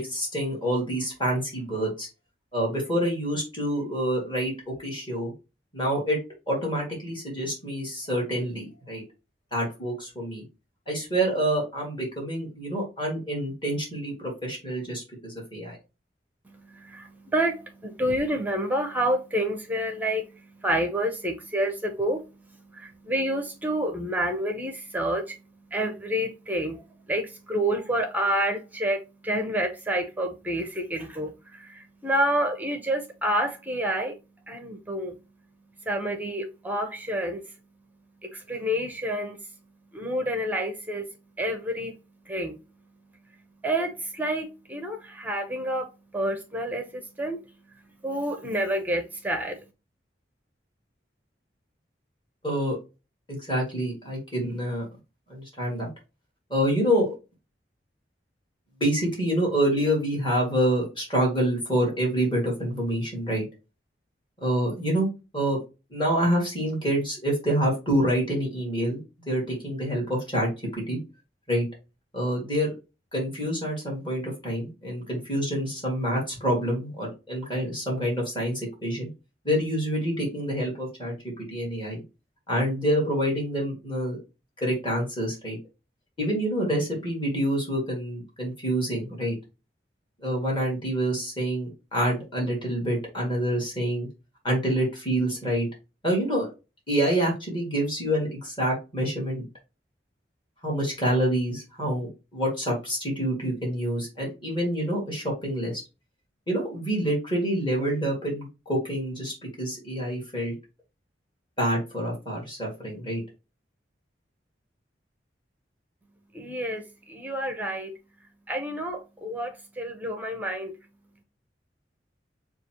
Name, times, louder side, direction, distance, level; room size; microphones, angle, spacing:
voice 1, 0.0-2.1 2.5-5.3 5.7-6.2 6.5-9.0 9.5-10.4 10.9-15.8 52.4-52.8 53.3-54.9 55.3-55.9 56.5-57.1 58.8-63.4 64.4-65.1 65.3-65.6 65.9-69.0 69.3-70.5 70.9-71.0 71.5-71.7 72.1-72.7 73.1-79.1 79.4-81.2 81.5-82.0 82.5-84.2 84.6-85.6 86.2-89.3 90.2-94.1 94.4-95.7 96.0-96.5 96.9-99.4 100.6-105.8 106.5-110.5 111.6-113.2, equal, 25° left, 2.1 m, -27 dB
voice 2, 16.5-22.2 22.7-25.4 25.7-26.8 27.1-34.2 34.5-35.1 35.9-37.4 38.2-39.4 39.9-41.1 41.4-41.9 42.3-42.6 43.6-47.4 48.0-49.6 116.3-117.9 118.5-120.7, right 1 dB, 10° right, 0.7 m, -29 dB
6.8 x 2.4 x 2.9 m
head